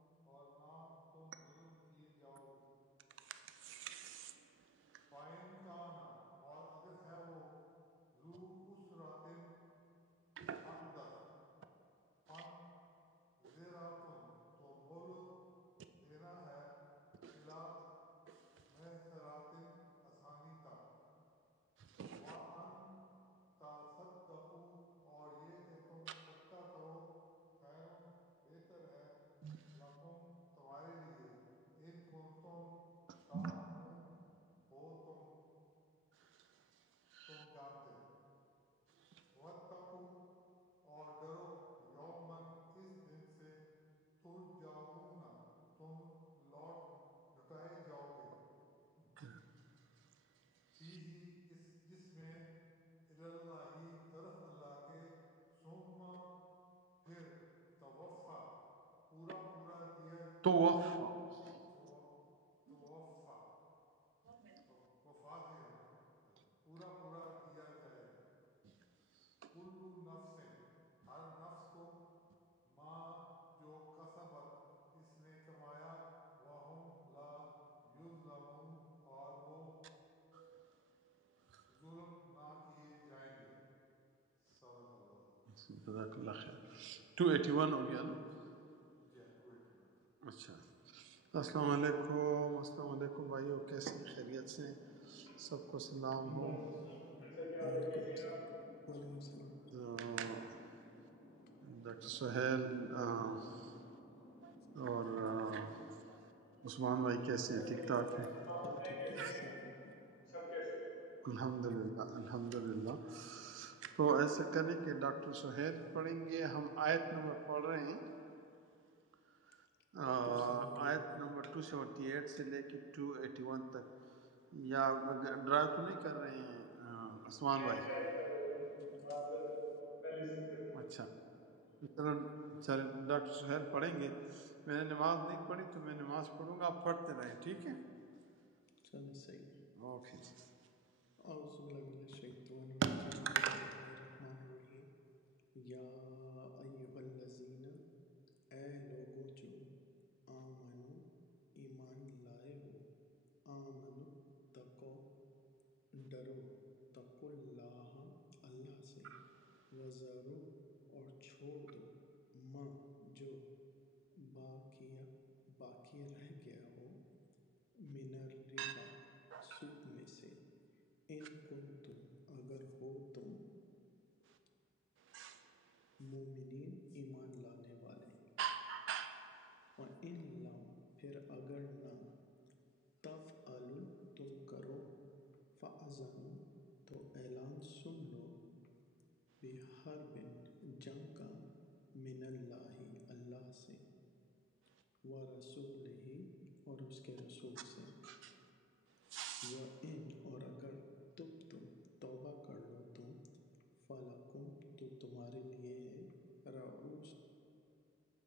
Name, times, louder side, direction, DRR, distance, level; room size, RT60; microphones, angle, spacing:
voice 1, 0.3-2.6 5.1-7.6 8.1-9.6 10.6-11.1 12.3-12.7 13.4-14.3 14.6-15.3 16.0-16.7 17.3-17.8 18.7-20.8 22.1-22.9 23.6-27.1 27.6-28.1 28.4-29.2 29.7-31.4 31.8-32.8 33.3-34.1 34.7-35.3 37.3-38.0 39.3-40.2 40.8-43.6 44.2-45.4 45.8-46.8 47.3-48.4 49.0-49.1 50.8-52.5 53.1-55.1 55.5-56.3 57.0-57.4 57.8-58.5 59.1-60.6 61.2-61.3 61.7-62.1 62.7-63.5 64.7-65.9 66.3-68.2 69.5-70.6 71.0-72.0 72.7-73.2 73.6-74.5 74.9-76.0 76.4-77.5 77.8-79.8 81.7-83.6 84.4-85.3 89.1-89.9, equal, 15° left, -7 dB, 0.7 m, -56 dB
voice 2, 3.6-4.3 10.4-10.6 17.2-17.3 22.0-22.2 29.4-29.6 33.3-33.5 37.1-37.4 49.2-49.4 60.4-61.1 61.4-61.6 64.3-64.6 80.3-80.7 85.6-88.2 90.2-90.6 90.9-94.8 95.1-96.6 99.7-100.6 101.6-103.7 104.4-106.0 106.6-108.3 109.2-109.3 111.2-118.0 119.9-122.6 122.9-123.8 124.5-127.8 130.7-131.1 132.0-132.3 132.6-137.8 139.8-140.3 142.8-142.9 143.3-143.6 159.1-159.2 168.6-168.7 169.3-169.6 175.1-175.4 178.4-179.2 199.1-199.5, right 6 dB, 70° right, 9 dB, 0.3 m, -39 dB
voice 3, 93.1-93.9 94.2-98.9 99.9-100.2 100.7-102.4 102.7-106.8 107.1-107.2 107.5-108.2 108.5-109.4 110.2-111.0 126.8-132.0, equal, 85° left, -7 dB, 1.5 m, -47 dB
voice 4, 97.6-98.2 98.9-99.5 108.6-109.9 120.2-121.0 138.9-139.6 141.2-144.9 145.5-147.8 148.5-149.7 150.3-151.1 151.6-152.9 153.5-154.1 154.5-155.1 155.9-156.6 156.9-158.2 158.4-159.2 159.7-160.5 160.9-161.9 162.3-163.5 164.1-165.1 165.5-167.0 167.7-168.9 169.4-170.4 171.1-173.5 176.0-178.2 179.8-182.1 183.0-184.9 185.6-186.4 186.9-188.4 189.4-191.4 191.9-193.9 195.0-196.3 196.7-198.0 199.4-200.8 201.2-201.7 202.0-203.2 203.9-206.1 206.4-207.1, left 2 dB, 55° left, 6 dB, 0.4 m, -52 dB
8.1 x 5.7 x 3.3 m, 2.5 s
head